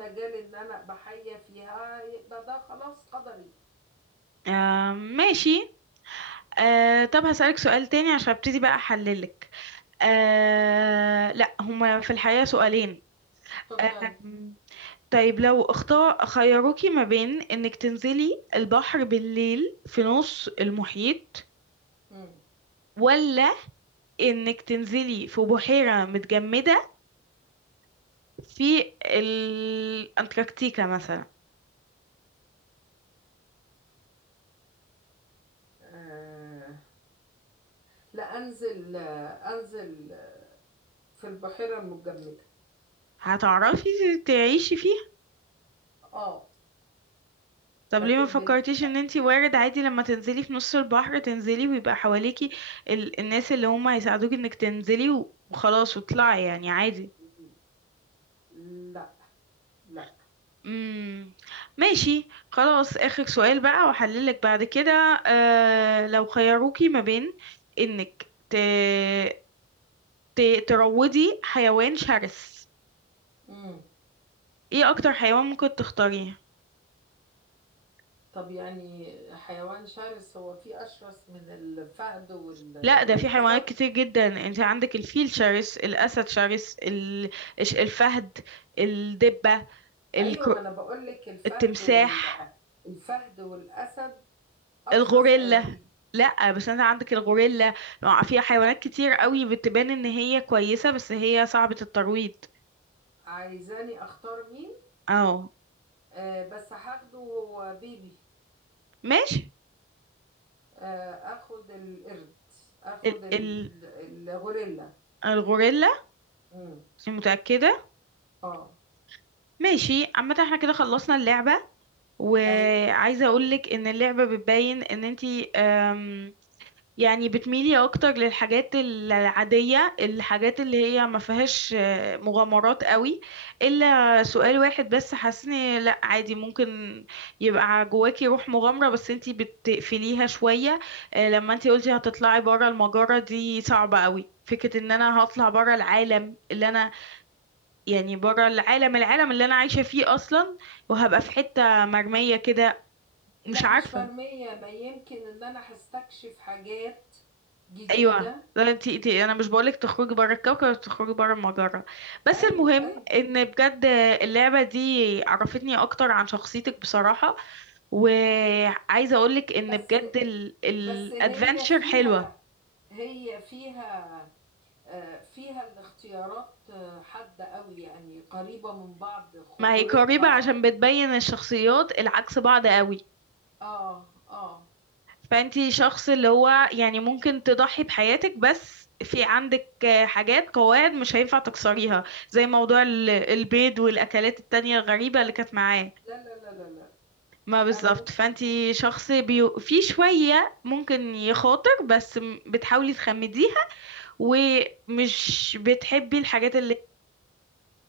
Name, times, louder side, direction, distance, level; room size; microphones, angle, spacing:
voice 1, 0.0-3.5 13.7-14.1 22.1-22.4 35.8-36.8 37.9-40.5 41.2-42.3 46.1-46.4 48.0-48.5 57.2-57.5 58.5-59.1 59.8-60.1 73.4-73.8 78.3-83.6 90.2-92.4 92.8-94.2 94.9-95.8 103.2-104.8 106.1-108.1 110.7-114.9 116.5-116.8 118.4-118.7 122.4-122.7 153.4-157.0 157.7-158.4 162.3-163.0 169.6-170.1 170.8-172.3 172.9-174.3 174.8-180.5 183.6-184.6 195.2-195.3 196.0-196.9 197.7-198.0 198.4-198.6, right 1 dB, 25° right, 3.3 m, -39 dB
voice 2, 4.5-5.6 6.1-9.3 9.5-13.0 13.5-21.4 23.0-23.6 24.2-26.8 28.6-31.2 43.2-45.0 47.9-55.2 55.5-57.1 60.6-68.1 68.5-69.3 70.4-72.5 74.7-76.4 82.8-89.6 90.1-90.5 91.6-92.4 94.9-95.7 96.1-102.3 105.1-105.5 109.0-109.4 113.0-113.7 115.2-116.0 117.1-117.8 119.6-121.6 122.2-126.3 127.0-147.2 147.9-152.7 153.5-154.0 157.9-158.3 158.6-167.6 167.9-172.2 179.6-183.0 185.3-195.9 197.5-206.7, right 5 dB, 65° right, 0.5 m, -22 dB
7.2 x 5.4 x 3.9 m
head